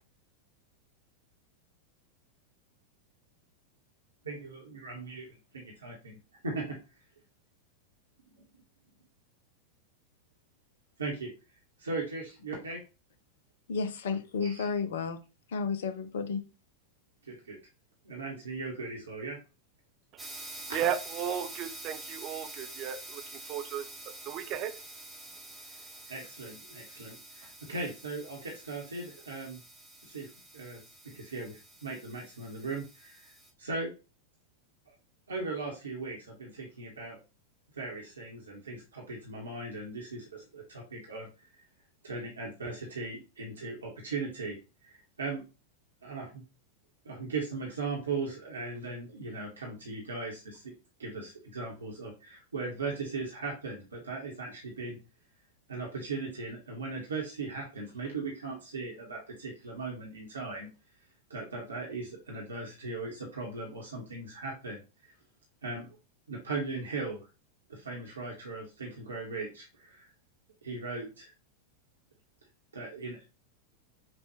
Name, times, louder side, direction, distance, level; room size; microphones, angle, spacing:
voice 1, 4.4-6.2 6.4-6.8 11.0-11.3 11.8-12.8 14.4-14.7 17.2-17.6 18.0-19.4 25.7-25.8 26.1-29.6 30.0-30.3 30.5-33.9 35.3-37.2 37.7-41.5 42.0-44.6 44.8-45.4 46.0-46.4 47.0-50.7 51.0-55.0 55.7-60.7 61.3-64.8 65.6-66.0 66.3-67.3 67.7-70.1 70.6-71.3 72.7-73.2, right 3 dB, 75° right, 1.1 m, -38 dB
voice 2, 13.7-15.2 15.5-16.4, left 5 dB, 60° left, 0.6 m, -32 dB
voice 3, 20.1-23.9 24.2-24.7, right 9 dB, 40° right, 0.6 m, -35 dB
sound 1, 20.2-33.5, right 2 dB, 10° right, 1.0 m, -47 dB
6.2 x 2.5 x 3.0 m
figure-of-eight pair, 90°, 0 cm